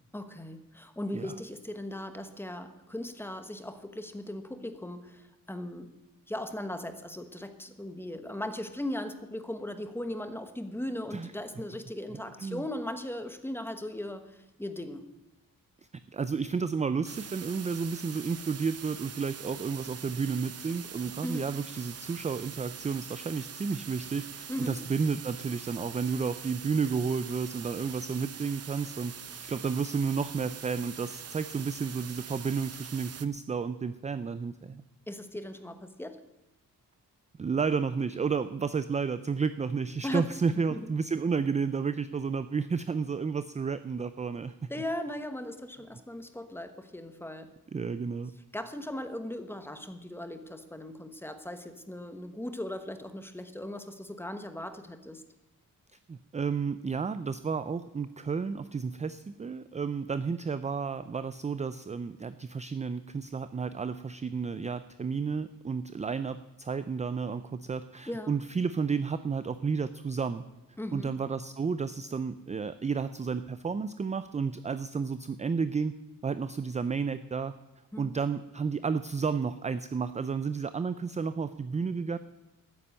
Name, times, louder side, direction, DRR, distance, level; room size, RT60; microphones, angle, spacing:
voice 1, 0.1-5.9 6.3-15.0 21.2-21.5 24.5-24.8 35.1-36.2 40.0-40.3 40.7-40.9 44.7-47.5 48.5-55.2 68.1-68.3 70.8-71.2 77.9-78.2, left 1 dB, 5° left, 9 dB, 1.1 m, -38 dB
voice 2, 15.9-29.1 29.4-34.8 37.4-44.7 47.7-48.4 56.1-70.5 70.9-76.0 76.2-77.5 78.0-82.2, right 5 dB, 20° right, 13 dB, 0.4 m, -32 dB
sound 1, 17.0-33.3, right 8 dB, 45° right, 0.8 m, -44 dB
13.0 x 9.6 x 8.8 m, 1.0 s
wide cardioid pair, 155°, 34 cm